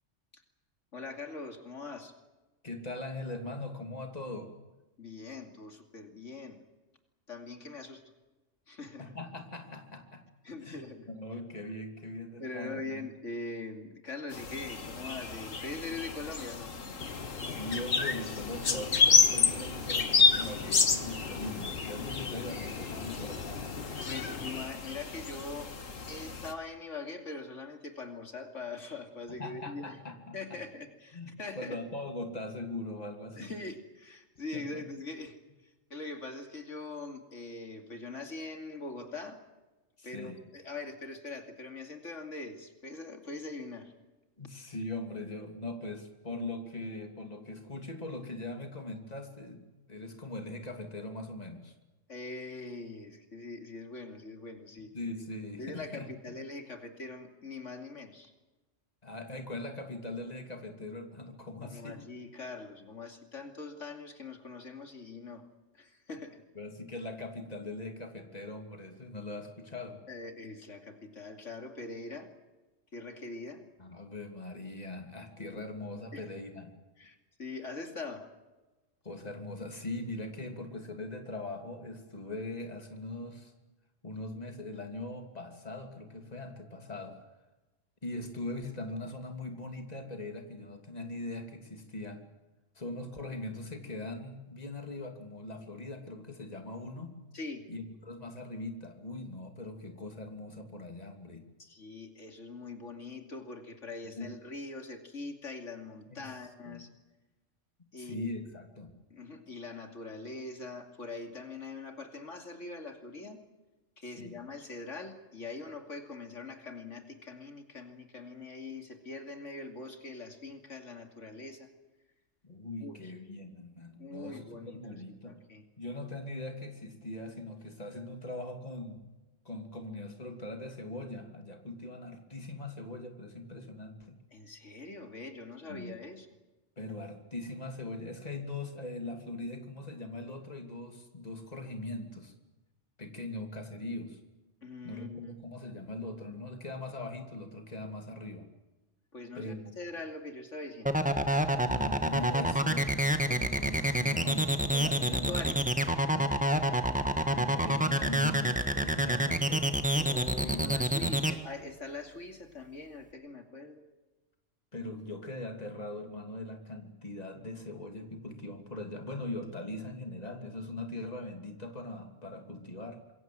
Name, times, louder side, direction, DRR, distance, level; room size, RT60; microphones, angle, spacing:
voice 1, 0.9-2.1 5.0-6.6 7.3-8.0 8.7-9.1 10.4-11.1 12.4-16.7 24.0-25.7 26.0-30.0 30.3-31.8 33.4-35.4 35.9-39.4 40.0-43.9 52.1-54.9 55.6-58.3 61.6-65.5 65.7-66.4 70.1-72.3 72.9-73.6 75.4-75.6 76.1-76.3 77.0-78.3 97.3-97.7 101.6-106.9 107.9-108.3 109.1-113.4 114.0-121.7 122.8-123.0 124.0-125.6 134.3-136.3 144.6-145.4 149.1-150.9 155.1-155.6 160.0-163.8, left 3 dB, 75° left, 5 dB, 3.0 m, -42 dB
voice 2, 2.6-4.5 9.0-10.2 10.6-13.0 17.4-23.6 29.4-30.6 31.1-33.5 34.5-34.8 40.0-40.4 44.4-51.7 54.9-56.1 59.0-62.0 66.5-70.0 73.8-76.7 79.0-83.5 84.0-87.2 88.0-92.2 92.7-97.1 97.7-101.4 104.2-104.3 106.1-106.8 108.0-108.9 114.2-114.4 122.4-125.4 125.8-129.0 129.4-134.2 135.7-135.9 136.8-142.3 143.0-144.2 144.8-148.5 149.3-149.8 151.6-155.4 156.1-156.3 157.3-159.8 160.4-161.4 164.7-173.0, left 2 dB, 30° left, 5 dB, 2.9 m, -41 dB
sound 1, 14.3-26.5, left 5 dB, 90° left, 2.2 m, -30 dB
sound 2, 17.0-24.7, left 6 dB, 50° left, 1.3 m, -41 dB
sound 3, 150.9-161.3, right 1 dB, 5° right, 1.7 m, -27 dB
27.0 x 22.5 x 7.7 m, 1.1 s
omnidirectional pair, 1.3 m